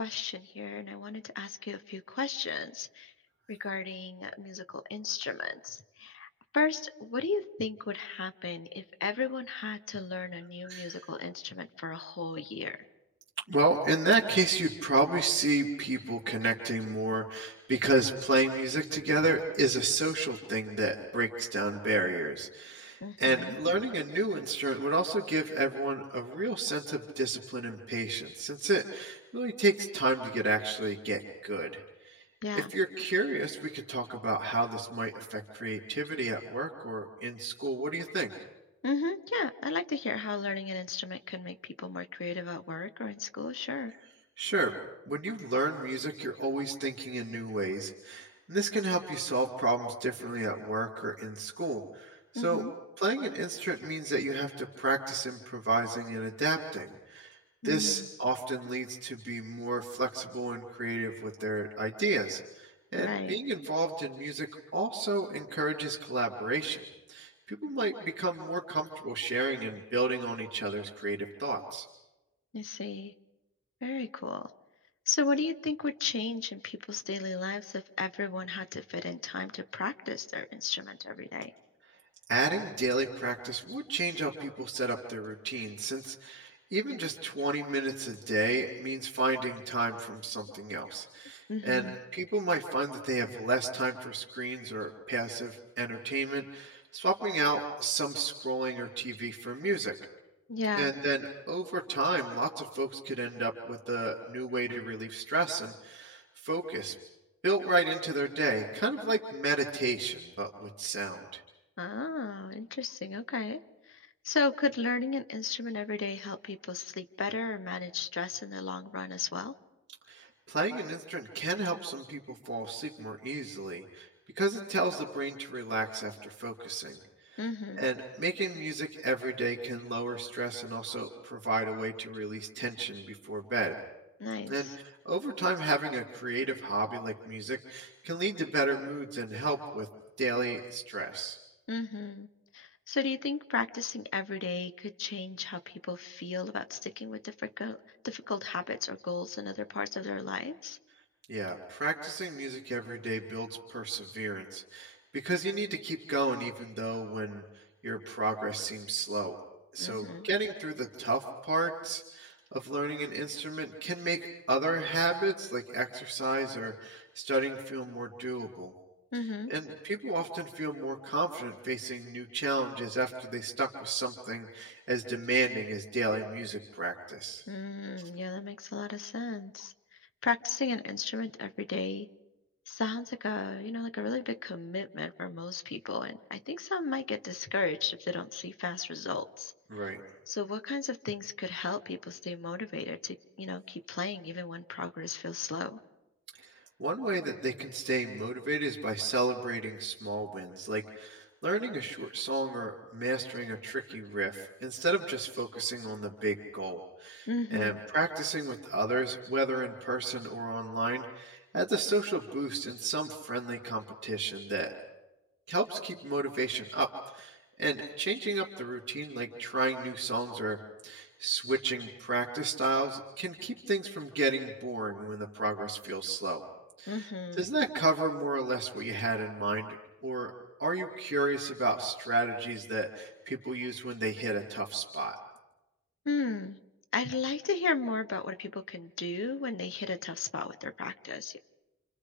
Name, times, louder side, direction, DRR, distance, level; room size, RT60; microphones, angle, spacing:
voice 1, 0.0-3.1 3.5-12.8 23.0-23.6 32.4-32.7 38.8-43.9 52.3-52.7 57.6-58.1 63.0-63.4 72.5-73.1 73.8-74.5 75.1-81.5 91.5-92.0 100.5-100.9 111.8-113.6 113.9-114.0 114.2-119.5 127.4-127.8 134.2-134.7 141.7-142.3 142.5-147.8 148.0-150.8 159.8-160.3 169.1-169.5 177.5-179.7 180.2-182.1 182.7-189.5 189.8-189.9 190.3-195.8 207.3-207.8 226.9-227.4 236.0-236.6 236.9-241.4, left 4 dB, 85° left, 13 dB, 1.0 m, -34 dB
voice 2, 10.6-11.0 13.5-32.2 32.5-38.3 44.4-44.7 45.1-52.6 53.0-57.4 57.6-64.5 64.7-66.8 67.1-71.9 82.3-99.9 100.8-107.0 107.4-111.4 120.1-124.1 124.4-127.0 127.3-127.4 127.8-133.7 134.5-134.7 135.0-139.9 140.2-141.4 151.3-159.4 159.7-168.7 169.5-177.4 189.7-190.0 196.4-214.7 215.5-216.9 217.1-220.6 220.8-226.4 226.8-227.1 227.4-229.8 230.0-230.3 230.6-235.2, right 2 dB, 60° right, -1 dB, 2.5 m, -32 dB
29.0 x 28.0 x 5.1 m, 0.97 s
head